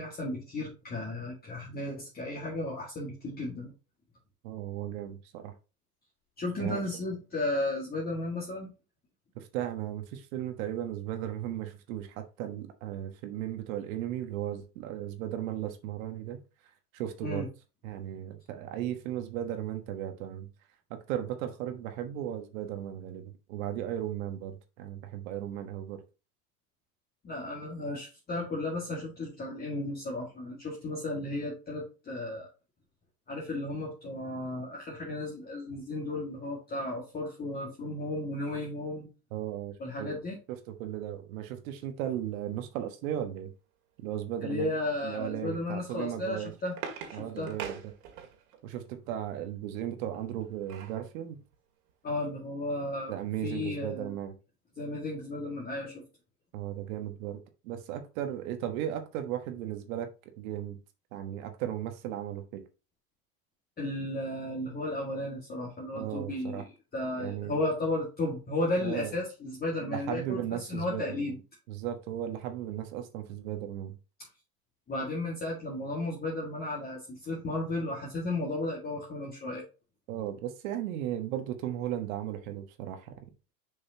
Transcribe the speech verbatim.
أحسن بكتير ك... كأحداث كأي حاجة، هو أحسن بكتير جدا. هو جامد بصراحة. شفت أنت يعني سلسلة آه، سبايدر مان مثلا؟ شفتها أنا، مفيش فيلم تقريبا سبايدر مان ما شفتوش، حتى ال- آه، الفيلمين بتوع الأنمي اللي هو ز- آه، سبايدر مان الأسمراني ده شفته برضه. امم يعني ف- أي فيلم سبايدر مان تابعته يعني. أكتر بطل خارق بحبه هو سبايدر مان غالبا، وبعديه أيرون مان برضه، يعني بحب أيرون مان أوي برضه. لا أنا شفتها كلها، بس أنا شفتش بتاع الأنمي بصراحة. أنا شفت مثلا اللي هي التلات آه، عارف اللي هم بتوع آخر حاجة نازل نازلين دول، اللي هو بتاع فار فروم هوم ونو واي هوم اه والحاجات شفته دي. شفته كل ده. ما شفتش انت النسخة الأصلية ولا ايه؟ اللي هو سبايدر اللي مان هي الأولاني سبايدر مان بتاع النسخة توبي الأصلية ماجواير. شفتها. اه ده شفتها جامد ده. وشفت بتاع الجزئين بتوع أندرو جارفيلد، اه اللي هو ذا أميزنج في سبايدر مان. ذا أميزنج سبايدر مان، أيوة شفته. اه ده جامد برضه. بس أكتر ايه، طب ايه أكتر واحد بالنسبة لك جامد؟ يعني أكتر ممثل عمله فيه. ال- اللي هو الأولاني بصراحة، اللي هو اه توبي بصراحة ده، هو يعني. يعتبر التوب، هو ده اه الأساس لسبايدر اللي مان. الباقي حبب كله الناس تحس في إن هو سبايدر مان، تقليد. بالظبط هو اللي حبب الناس أصلا في سبايدر مان. وبعدين من ساعة لما ضموا سبايدر مان على سلسلة مارفل، وحسيت الموضوع بدأ يبوخ منهم شوية. اه بس يعني برضه توم هولاند عمله حلو بصراحة يعني.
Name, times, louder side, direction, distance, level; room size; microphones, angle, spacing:
voice 1, 0.0-3.7 6.4-8.7 17.2-17.5 27.2-32.5 33.3-39.1 39.8-40.4 44.4-46.8 47.1-47.6 52.0-53.2 53.4-54.1 54.8-56.0 63.8-71.4 74.9-79.7, left 2 dB, 20° left, 1.9 m, -34 dB
voice 2, 4.4-5.5 6.6-6.8 9.3-16.4 16.9-17.5 17.8-20.5 20.9-23.2 23.5-26.0 39.3-40.2 40.7-43.5 44.0-44.7 45.0-46.5 47.1-47.8 48.6-51.4 53.1-54.3 56.5-60.1 60.4-60.8 61.1-62.6 65.9-66.6 67.2-67.6 68.8-69.1 69.9-71.0 71.7-74.0 80.1-83.2, right 11 dB, 60° right, 1.3 m, -36 dB
plastic lid opening, 46.1-48.6 50.1-51.0 51.5-51.6 51.9-52.1, right 7 dB, 75° right, 2.2 m, -42 dB
6.8 x 5.4 x 2.8 m
supercardioid pair, 125°, 46 cm